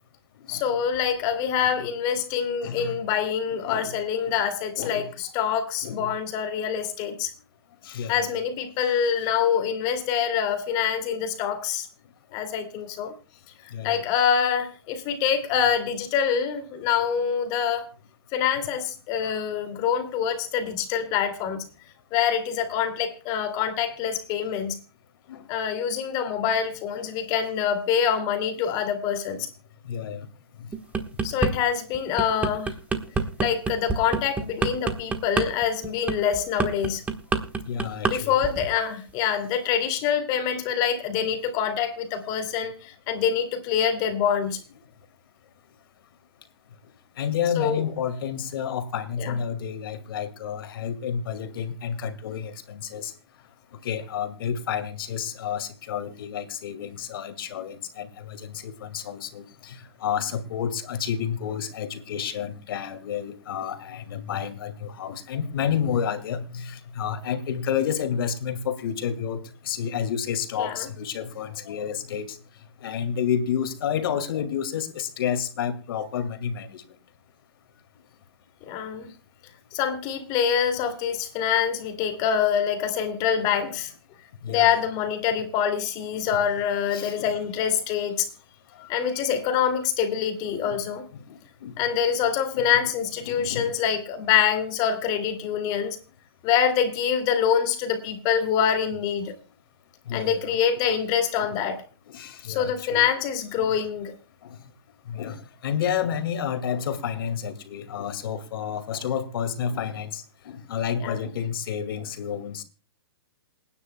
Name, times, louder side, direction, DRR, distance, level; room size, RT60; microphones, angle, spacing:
voice 1, 0.5-7.3 8.1-11.9 12.3-13.1 13.6-17.9 18.3-21.6 22.1-24.8 25.5-29.5 31.2-32.7 33.4-37.0 38.1-44.6 47.6-47.9 49.2-49.4 70.6-70.9 78.7-79.1 79.7-83.9 84.5-88.3 88.9-91.0 91.8-96.0 96.4-99.3 100.1-101.8 102.4-104.1 111.0-111.2, left 8 dB, 30° left, 7 dB, 2.4 m, -25 dB
voice 2, 2.6-3.0 3.5-3.9 4.2-4.3 4.8-5.1 5.8-6.1 7.8-8.3 13.7-14.0 25.3-25.5 29.3-29.4 29.9-30.3 37.7-38.4 47.2-53.1 53.8-72.3 72.8-76.8 84.4-84.8 86.2-86.4 86.9-87.3 90.7-90.8 91.1-91.8 92.1-92.2 92.5-92.6 93.2-93.7 100.1-100.5 101.4-101.5 102.1-103.0 103.6-103.7 104.4-104.6 105.1-112.6, left 8 dB, 60° left, 10 dB, 2.1 m, -30 dB
sound 1, 30.7-31.5 31.9-38.2 38.4-38.7, right 4 dB, 10° right, 1.3 m, -26 dB
27.5 x 9.8 x 2.2 m, 0.34 s
hypercardioid pair, 145°, 13 cm